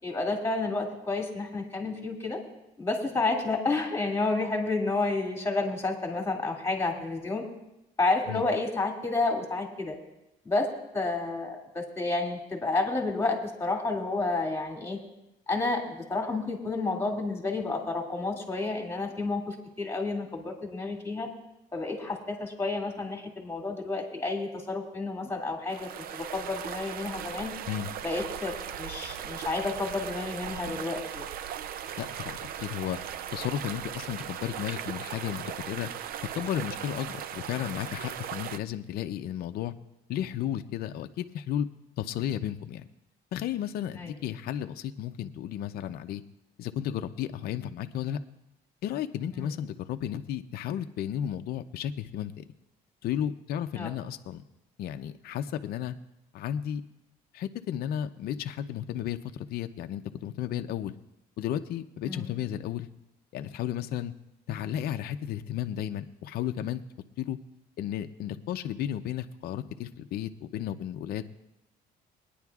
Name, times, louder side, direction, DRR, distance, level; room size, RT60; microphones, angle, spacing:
voice 1, 0.0-2.4 2.8-7.4 8.0-10.0 10.4-15.0 15.5-21.3 21.7-27.5 28.0-31.3 43.9-44.1 49.3-49.6 53.7-53.9 62.0-62.2, left 3 dB, 15° left, 1 dB, 2.4 m, -30 dB
sound 1, 25.7-38.6, right 9 dB, 60° right, 0.5 m, -38 dB
voice 2, 32.0-33.0 33.3-35.9 36.4-39.7 40.1-41.7 42.0-42.9 43.3-46.2 46.6-48.2 48.8-52.4 53.0-54.4 54.8-56.0 56.3-56.8 57.3-60.9 61.4-62.9 63.3-64.1 64.5-66.8 67.2-67.4 67.8-71.3, left 10 dB, 65° left, 7 dB, 0.6 m, -33 dB
22.0 x 10.0 x 2.4 m, 0.89 s
cardioid pair, 110°, 17 cm